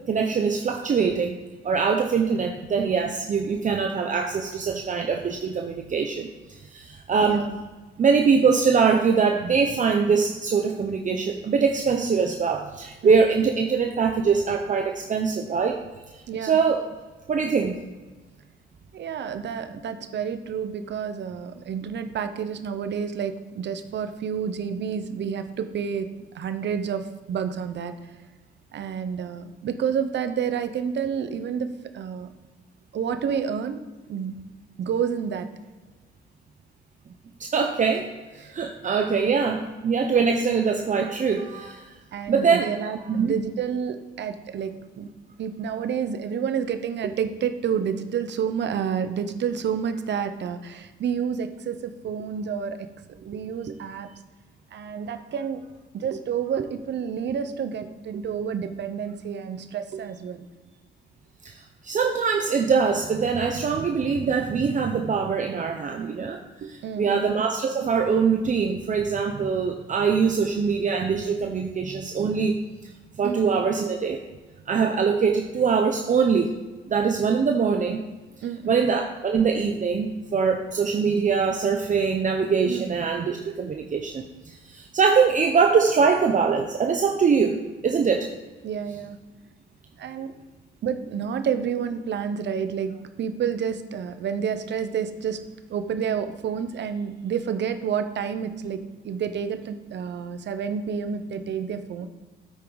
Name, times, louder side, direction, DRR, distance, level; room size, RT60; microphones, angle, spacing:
voice 1, 0.1-1.4 1.6-7.5 8.0-15.8 16.1-16.8 17.3-17.8 37.4-38.1 38.3-41.9 42.3-42.7 43.1-43.3 61.4-66.4 66.7-72.6 72.8-72.9 73.2-74.2 74.7-76.5 76.9-78.0 78.6-88.3, right 5 dB, 40° right, 4 dB, 0.8 m, -23 dB
voice 2, 2.8-3.2 7.2-7.6 13.0-13.2 16.3-16.6 18.9-26.1 26.3-27.9 28.7-31.7 31.9-32.3 32.9-33.8 34.1-34.4 34.8-35.5 38.4-38.5 40.2-40.3 42.1-45.1 45.4-52.8 53.2-54.1 54.7-55.6 55.9-60.4 66.6-67.2 73.2-73.4 78.4-78.8 82.7-82.9 88.6-89.2 90.0-90.3 90.8-92.9 93.2-95.4 95.7-102.1, right 7 dB, 65° right, 9 dB, 0.9 m, -29 dB
9.3 x 8.4 x 4.0 m, 1.2 s
cardioid pair, 90°, 20 cm